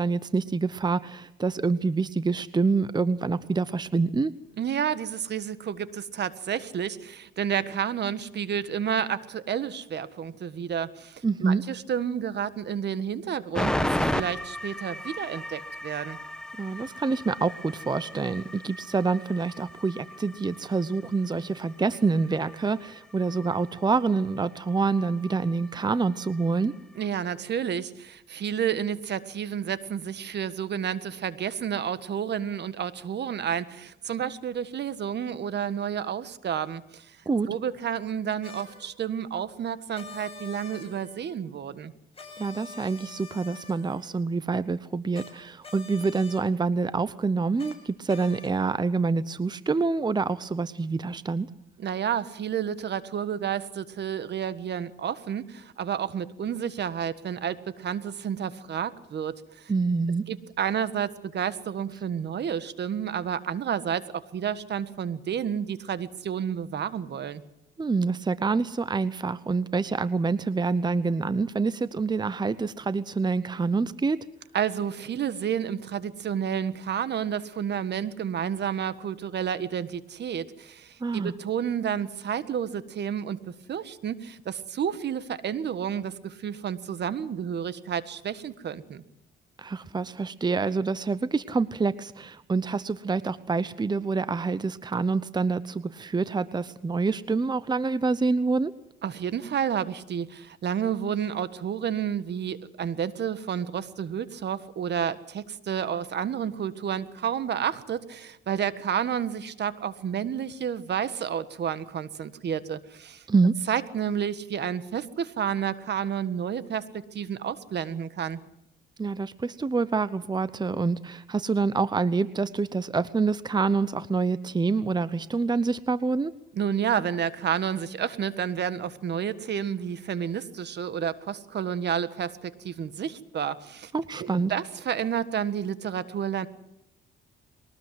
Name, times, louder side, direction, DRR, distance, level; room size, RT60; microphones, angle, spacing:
voice 1, 0.0-4.3 11.2-11.6 16.6-26.7 37.3-37.5 42.4-51.5 59.7-60.3 67.8-74.2 81.0-81.3 89.6-98.7 113.3-113.5 119.0-126.3 133.9-134.5, right 4 dB, 20° right, 16 dB, 0.8 m, -26 dB
voice 2, 4.6-16.2 26.9-37.2 37.5-41.9 51.8-59.7 60.3-67.4 74.5-89.0 99.0-113.2 113.7-116.8 117.1-118.4 126.5-133.9 134.2-136.5, right 8 dB, 60° right, 14 dB, 1.6 m, -30 dB
sound 1, 13.5-27.1, left 1 dB, 5° left, 1.7 m, -36 dB
sound 2, 38.4-38.9 39.9-41.4 42.1-44.2 45.1-45.3 45.6-46.4 47.6-47.8 48.1-48.7, left 5 dB, 30° left, 7.5 m, -46 dB
22.0 x 19.0 x 7.8 m, 0.77 s
cardioid pair, 90°, 20 cm